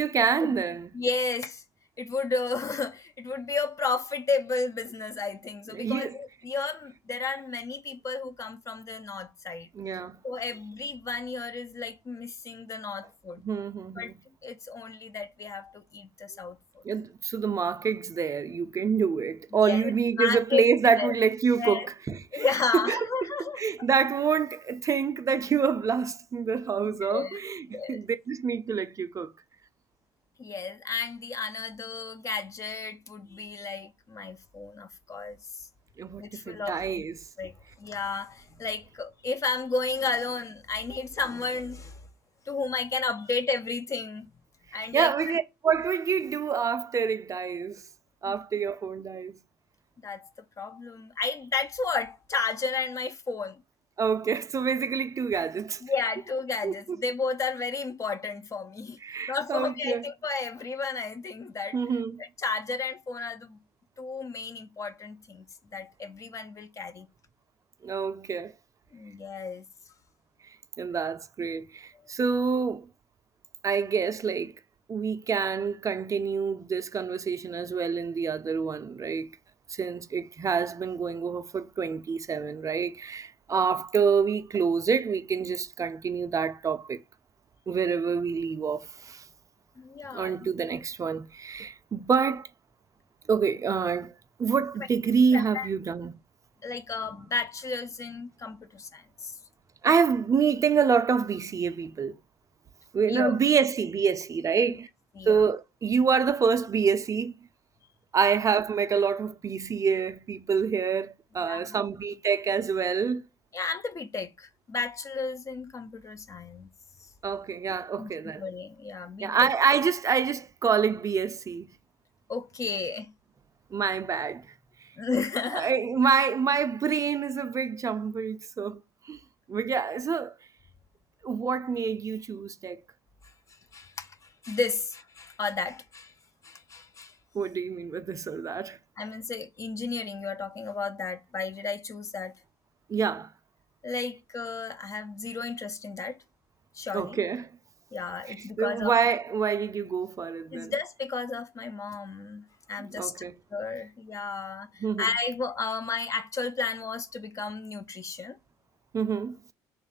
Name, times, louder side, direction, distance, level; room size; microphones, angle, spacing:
voice 1, 0.0-0.9 5.7-6.1 9.7-10.2 13.4-14.1 16.8-22.4 22.7-23.1 23.6-29.3 36.0-37.2 44.9-47.8 48.2-49.4 54.0-55.8 56.6-56.8 59.0-60.0 61.7-62.2 67.8-68.5 70.8-72.9 73.6-74.5 74.9-79.3 79.7-87.0 87.7-89.2 90.1-92.5 93.3-94.1 94.4-96.2 99.8-102.1 102.9-104.9 105.3-107.3 108.1-113.2 117.2-118.4 119.2-121.7 123.7-124.5 125.5-129.2 129.5-130.3 131.2-132.8 137.3-138.8 142.9-143.3 146.9-147.5 148.3-150.7 152.9-153.3 154.8-155.1 158.9-159.4, right 6 dB, 30° right, 0.5 m, -27 dB
voice 2, 0.9-1.6 2.0-9.7 10.2-13.4 14.0-14.1 14.4-16.8 19.5-19.9 20.2-20.7 20.9-21.1 21.6-21.9 22.3-23.6 24.0-24.1 26.8-27.4 27.7-28.0 30.4-35.4 36.2-37.0 37.4-42.0 42.5-44.3 44.7-45.1 48.2-48.3 50.0-50.3 50.6-53.6 55.8-59.0 59.3-61.8 62.2-63.6 64.0-65.5 65.7-67.1 68.9-69.7 89.8-90.4 95.3-95.7 96.6-99.3 103.1-103.4 104.6-104.8 105.2-105.4 111.4-111.8 113.5-116.7 117.9-119.5 122.3-123.1 125.0-125.7 133.7-134.2 134.4-136.1 136.4-137.1 139.0-142.3 143.8-146.2 146.7-147.2 147.9-148.9 150.5-153.1 153.5-158.4, left 4 dB, 30° left, 0.5 m, -33 dB
3.2 x 2.4 x 4.2 m
hypercardioid pair, 65°, 10 cm